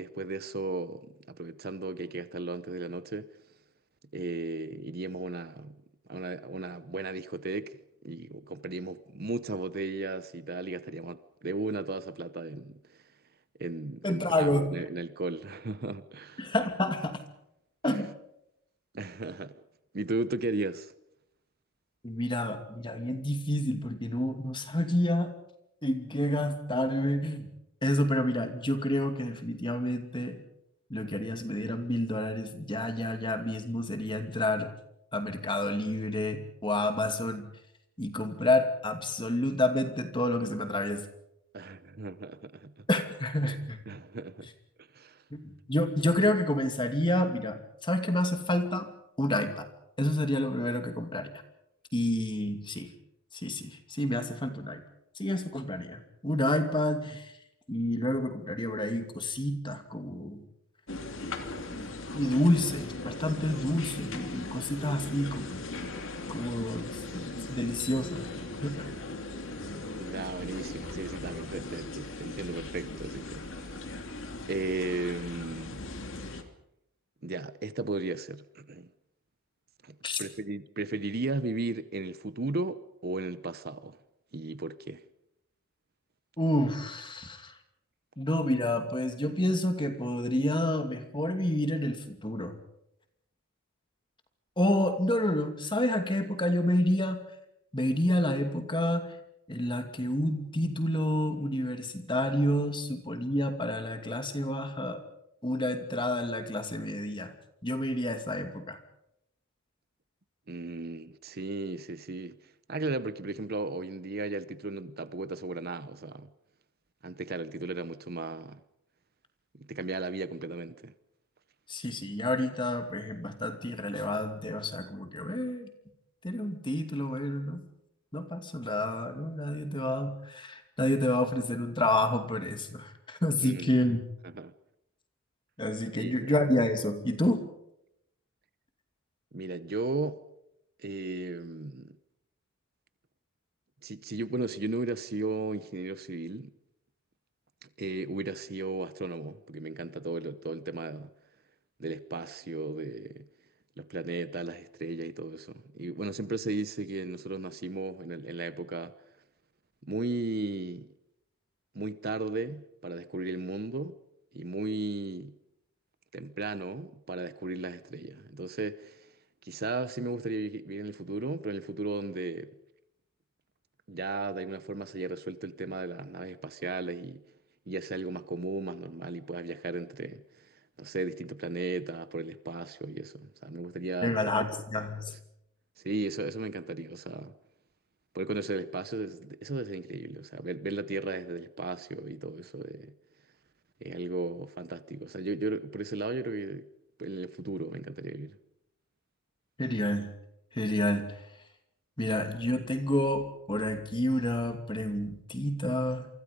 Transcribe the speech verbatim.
Después de eso, aprovechando que hay que gastarlo antes de la noche, eh, iríamos a una, a una, a una buena discoteca y compraríamos muchas botellas y tal, y gastaríamos de una toda esa plata en, en, En en, trago. en- en alcohol. ¿Y tú, tú qué harías? Mira, mira, bien difícil porque no, no sabría en qué gastarme eso, pero mira, yo creo que definitivamente lo que haría si me dieran mil dólares ya, ya, ya mismo sería entrar a Mercado Libre o a Amazon y comprar absolutamente todo lo que se me atraviese. Yo, yo creo que comenzaría, mira, ¿sabes qué me hace falta? Un iPad. Eso sería lo primero que compraría. Y sí, sí, sí, sí, me hace falta un iPad. Sí, eso compraría. Un iPad y luego me compraría por ahí cositas como y dulce, bastante dulce y cositas así como, como deliciosas. Ah, buenísimo, sí, sí, también te, te- te- te entiendo perfecto. Así que, em, ya, esta podría ser. Preferi- ¿Preferirías vivir en el futuro o en el pasado? ¿Y por qué? Uf. No, mira, pues yo pienso que podría mejor vivir en el futuro. O, no, no, no. ¿Sabes a qué época yo me iría? Me iría a la época en la que un título universitario suponía para la clase baja una entrada en la clase media. Yo me iría a esa época. Mm, sí, sí, sí. Ah, claro, porque por ejemplo, hoy en día ya el título no- tampoco te asegura nada. O sea, antes, claro, el título era mucho más. Te cambiaba la vida completamente. Sí, sí, y ahorita pues es bastante irrelevante, o sea, como que, "Ve, tiene un título, bueno, no, no pasa nada, ¿no? Nadie te va, nadie te va a ofrecer un trabajo por eso. Así Mm, que, ajá. así que yo, Sí, yo haría eso. ¿Y tú? mira, yo. em, si, si yo, bueno, si yo no hubiera sido ingeniero civil, eh, hubiera sido astrónomo, porque me encanta todo el, todo el tema del espacio, de los planetas, las estrellas y todo eso. Y bueno, siempre se dice que nosotros nacimos en, el- en la época muy, muy tarde para descubrir el mundo y muy temprano para descubrir las estrellas. Entonces, quizás sí me gustaría vi- vivir en el futuro, pero en el futuro donde ya de alguna forma se haya resuelto el tema de las naves espaciales y, y ya sea algo más común, más normal y puedas viajar entre, no sé, distintos planetas, por el espacio y eso. O sea, me De gustaría tener... galaxias. Sí, eso, eso me encantaría. O sea, poder conocer el espacio, es- eso debe ser increíble. O sea, ver, ver la Tierra desde el espacio y todo eso es, es algo fantástico. O sea, yo, yo creo- por ese lado yo creo que en el futuro me encantaría vivir. Genial, genial. Mira, yo tengo por aquí una preguntita.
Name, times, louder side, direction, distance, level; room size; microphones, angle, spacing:
voice 1, 0.0-3.3 4.1-5.8 6.1-7.8 8.0-13.0 13.6-16.5 17.9-18.0 18.9-19.6 19.9-20.9 41.5-42.9 43.4-43.6 43.9-44.5 44.8-45.2 64.5-64.7 64.9-65.1 70.0-73.9 74.5-75.8 76.3-76.4 77.2-78.9 79.8-84.0 84.3-85.0 110.5-112.4 112.7-116.3 117.0-118.6 119.5-120.9 133.4-134.0 134.2-134.5 136.0-136.4 139.3-140.2 140.8-142.0 143.8-146.5 147.6-151.1 151.8-153.3 153.8-158.9 159.8-160.9 161.7-163.9 164.3-165.3 166.1-169.1 169.4-172.5 173.9-177.2 177.7-184.3 185.8-187.3 188.1-192.9 193.8-196.6 197.0-198.4, right 2 dB, 45° right, 0.8 m, -35 dB
voice 2, 14.0-14.6 16.4-17.2 17.8-18.1 22.0-25.3 25.8-27.5 27.8-30.4 30.9-34.7 35.1-37.5 38.0-41.0 42.9-43.8 45.3-48.9 49.2-49.7 50.0-51.3 51.9-52.9 53.4-54.8 55.2-57.3 57.7-60.4 61.7-61.9 62.1-65.6 66.3-68.3 68.6-68.9 80.0-80.2 86.4-87.5 88.2-92.6 94.6-97.2 97.7-99.2 99.5-105.0 105.4-107.3 107.6-108.8 121.7-125.7 126.2-127.6 128.1-134.0 135.6-137.4 184.0-185.1 199.6-200.1 200.5-201.2 202.0-206.1, left 1 dB, 20° left, 2.5 m, -29 dB
cathedral public before concert, 60.9-76.4, left 2 dB, 60° left, 2.8 m, -39 dB
28.5 x 24.0 x 5.3 m
head